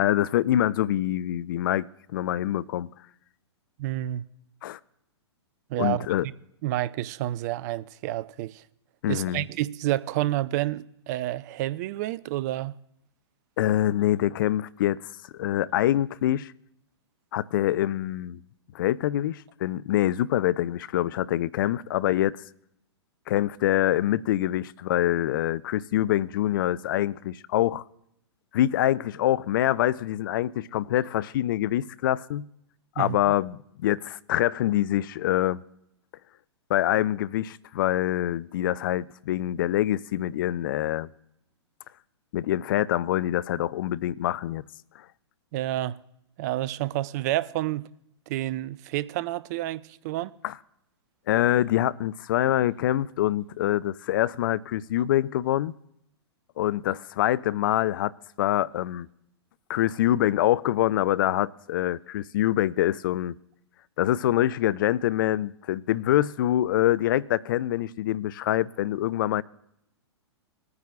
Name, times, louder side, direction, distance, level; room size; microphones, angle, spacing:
voice 1, 0.0-1.9 2.1-2.9 4.6-4.8 5.8-6.3 9.0-9.4 13.6-15.0 15.3-16.5 17.3-18.4 18.7-22.4 23.3-27.8 28.5-32.5 33.0-35.6 36.7-41.1 42.3-44.6 50.4-50.6 51.3-55.7 56.6-58.1 58.4-59.1 59.7-63.3 64.0-69.4, left 13 dB, 50° left, 0.4 m, -25 dB
voice 2, 3.8-4.2 5.7-6.1 6.6-8.6 9.1-12.7 33.0-33.2 45.5-46.0 46.4-47.9 48.3-50.3, right 15 dB, 40° right, 0.4 m, -29 dB
19.5 x 9.5 x 2.4 m
figure-of-eight pair, 110°, 15 cm